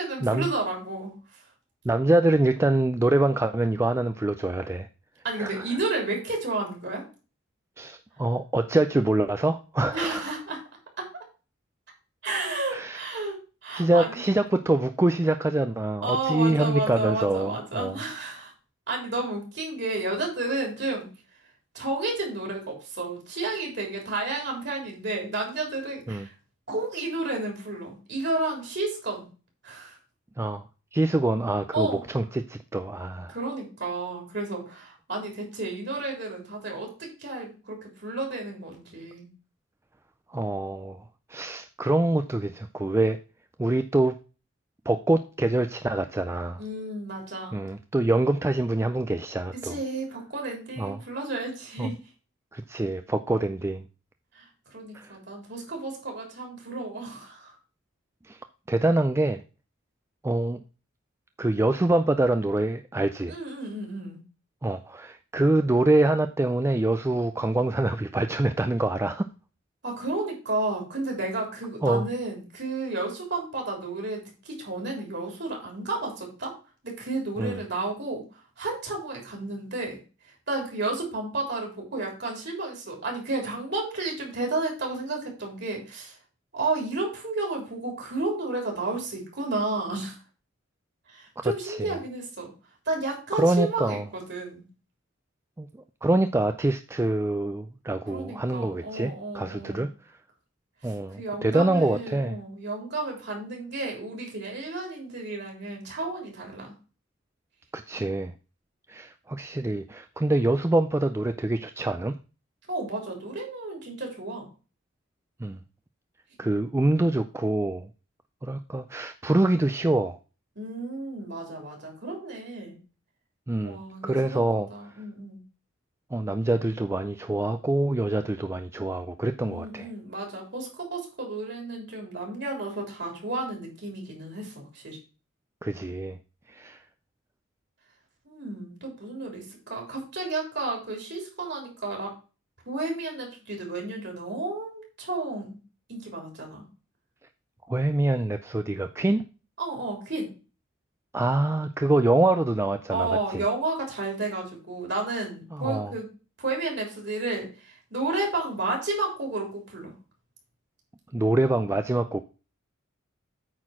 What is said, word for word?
남, 부르더라고. 남자들은 일단 노래방 가면 이거 하나는 불러줘야 돼. 아니, 근데 이 노래 왜 이렇게 좋아하는 거야? 어, 어찌할 줄 몰라서? 시작, 아니, 시작부터 묻고 시작하잖아. 어, 어찌 맞아, 합니까 맞아, 맞아, 하면서. 맞아. 어, 아니, 너무 웃긴 게 여자들은 좀 정해진 노래가 없어. 취향이 되게 다양한 편인데 남자들은 음, 꼭 이 노래는 불러. 이거랑 She's Gone. 어. 희수건, 아, 그거 어, 목청 찢찢도, 아. 그러니까. 그래서 아니 대체 이 노래들은 다들 어떻게 알고 그렇게 불러대는 건지. 어, 그런 것도 괜찮고, 왜, 우리 또 벚꽃 계절 지나갔잖아. 음, 맞아. 음, 또 연금 타신 분이 한 분 계시잖아, 또. 그치, 벚꽃 엔딩 어, 어, 불러줘야지. 그치, 벚꽃 엔딩. 그러니까 난 버스커 버스커가 참 부러워. 대단한 게, 어, 그 여수밤바다란 노래 알지? 응응응응. 어, 그 노래 하나 때문에 여수 관광산업이 발전했다는 거 알아? 아, 그러니까. 근데 내가 그, 어, 나는 그 여수 밤바다 노래 듣기 전에는 여수를 안 가봤었다? 근데 그 노래를 음, 나오고 한참 후에 갔는데, 난 그 여수 밤바다를 보고 약간 실망했어. 아니, 그냥 장범준이 좀 대단했다고 생각했던 게, 아, 이런 풍경을 보고 그런 노래가 나올 수 있구나. 좀 그렇지. 신기하긴 했어. 난 약간 그러니까, 실망했거든. 그러니까 아티스트라고 그러니까, 하는 어, 거겠지? 어, 어. 가수들을? 그 어, 그 대단한 것 영감을, 같아. 어, 영감을 받는 게 우리 그냥 일반인들이랑은 차원이 달라. 그치. 확실히. 근데 여수밤바다 노래 되게 좋지 않음? 어, 맞아. 노래는 진짜 좋아. 음. 그 음도 좋고, 뭐랄까, 부르기도 쉬워. 음, 맞아, 맞아. 그렇네. 음. 와, 근데 그래서, 생각보다, 음, 음. 어, 남자들도 많이 좋아하고, 여자들도 많이 좋아하고, 그랬던 것 음, 같아. 음, 맞아. 버스커 버스커 노래는 좀 남녀노소 다 좋아하는 느낌이기는 했어, 확실히. 그지. 음, 또 무슨 노래 있을까? 갑자기 아까 그 시스콘 하니까 라- 보헤미안 랩소디도 몇 년 전에 엄청 인기 많았잖아. 보헤미안 랩소디가 퀸? 어, 어, 퀸. 아, 그거 영화로도 나왔잖아, 어, 맞지? 영화가 잘 돼가지고 나는 보, 어, 그 보헤미안 랩소디를 노래방 마지막 곡으로 꼭 불러. 노래방 마지막 곡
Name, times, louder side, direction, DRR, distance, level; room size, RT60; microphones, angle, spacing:
voice 1, 0.0-1.4 5.2-7.0 9.9-10.6 11.0-11.2 12.2-14.2 16.0-18.5 18.9-21.1 21.7-26.3 26.7-29.3 29.6-30.0 31.7-32.0 33.3-39.3 46.6-47.6 49.6-51.9 54.3-57.5 63.3-64.2 69.8-76.5 76.8-80.0 80.3-86.2 86.5-90.2 91.1-92.5 92.9-94.6 98.1-99.9 100.8-106.7 112.7-114.5 120.6-122.8 123.6-125.4 129.4-135.0 138.3-142.1 142.7-145.6 145.9-146.7 149.6-150.3 152.9-156.1 156.4-159.9, right 2 dB, 55° right, 0 dB, 3.5 m, -32 dB
voice 2, 1.8-4.9 5.4-5.7 7.8-10.3 12.7-13.0 13.7-18.0 26.1-26.3 30.4-30.6 30.9-33.3 40.3-41.0 41.3-43.2 43.6-44.1 44.9-46.6 47.5-49.7 50.8-51.0 51.8-51.9 52.5-53.8 54.9-55.2 58.3-58.4 58.7-59.4 60.2-60.6 61.4-63.4 64.6-69.3 71.8-72.0 77.4-77.6 91.4-91.9 93.3-94.0 95.6-95.7 96.0-99.9 100.8-102.4 107.7-108.3 108.9-112.2 115.4-115.6 116.4-117.9 118.4-120.2 123.5-124.7 126.1-129.9 135.6-136.2 136.5-136.8 147.7-149.2 151.1-153.1 153.3-153.4 155.5-155.9 161.1-162.2, right 2 dB, 10° right, 9 dB, 0.3 m, -25 dB
8.8 x 4.3 x 5.9 m, 0.34 s
head